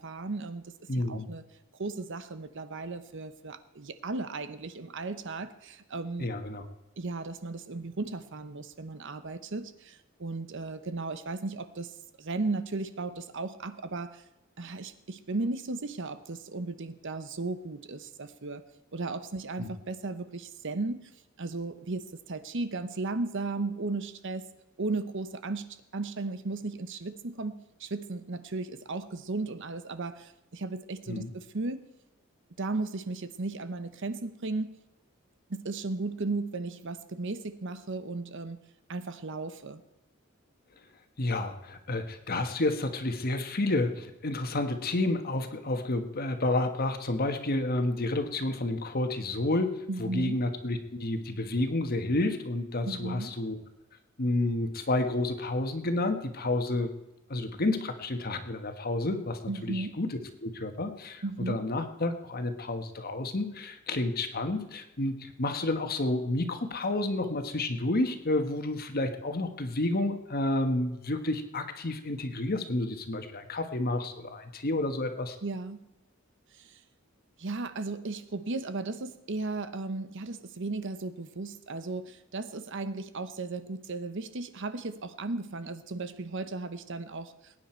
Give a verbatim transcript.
fahren. Ähm, das ist ja auch Mhm. 'ne große Sache mittlerweile für für j alle eigentlich im Alltag, ähm, Ja, genau. ja, dass man das irgendwie runterfahren muss, wenn man arbeitet. Und, äh, genau, ich weiß nicht, ob das Rennen natürlich baut das auch ab, aber, ah, ich ich bin mir nicht so sicher, ob das unbedingt da so gut ist dafür oder ob's nicht einfach Mhm. besser wirklich Zen, also wie jetzt das Tai Chi, ganz langsam, ohne Stress, ohne große Anst Anstrengung. Ich muss nicht ins Schwitzen kommen. Schwitzen natürlich ist auch gesund und alles, aber ich habe jetzt echt so das Mhm. Gefühl, da muss ich mich jetzt nicht an meine Grenzen bringen. Es ist schon gut genug, wenn ich was gemäßigt mache und, ähm, einfach laufe. Ja, äh, da hast du jetzt natürlich sehr viele interessante Themen aufge aufge äh, bra bracht, zum Beispiel, ähm, die Reduktion von dem Cortisol, wogegen Mhm. natürlich die die Bewegung sehr hilft. Und dazu hast Mhm. du, hm, zwei große Pausen genannt. Die Pause also, du beginnst praktisch den Tag mit einer Pause, was natürlich Mhm. gut ist für den Körper. Und dann am Mhm. Nachmittag noch eine Pause draußen. Klingt spannend. Hm, machst du dann auch so Mikropausen noch mal zwischendurch, äh, wo du vielleicht auch noch Bewegung, ähm, wirklich aktiv integrierst, wenn du dir zum Beispiel einen Kaffee machst oder einen Tee oder so etwas? Ja. Ja, also ich probiere es, aber das ist eher ähm, ja, das ist weniger so bewusst. Also, das ist eigentlich auch sehr, sehr gut, sehr, sehr wichtig. Habe ich jetzt auch angefangen. Also, zum Beispiel heute habe ich dann auch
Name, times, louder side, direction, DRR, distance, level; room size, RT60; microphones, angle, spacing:
voice 1, 0.0-1.4 1.8-6.3 7.0-11.9 12.2-14.2 14.6-18.6 18.9-21.1 21.4-24.4 24.8-25.7 25.9-31.8 32.6-34.7 35.5-38.6 38.9-39.8 49.9-50.4 52.8-53.3 59.5-60.0 61.2-61.6 75.4-75.8 76.5-76.8 77.4-87.5, right 3 dB, 65° right, 12 dB, 0.9 m, -35 dB
voice 2, 0.9-1.3 6.2-6.6 19.6-19.7 31.1-31.3 41.2-53.6 54.2-56.9 57.3-75.4, left 2 dB, 50° left, 7 dB, 1.4 m, -30 dB
21.0 x 9.5 x 4.5 m, 0.96 s
head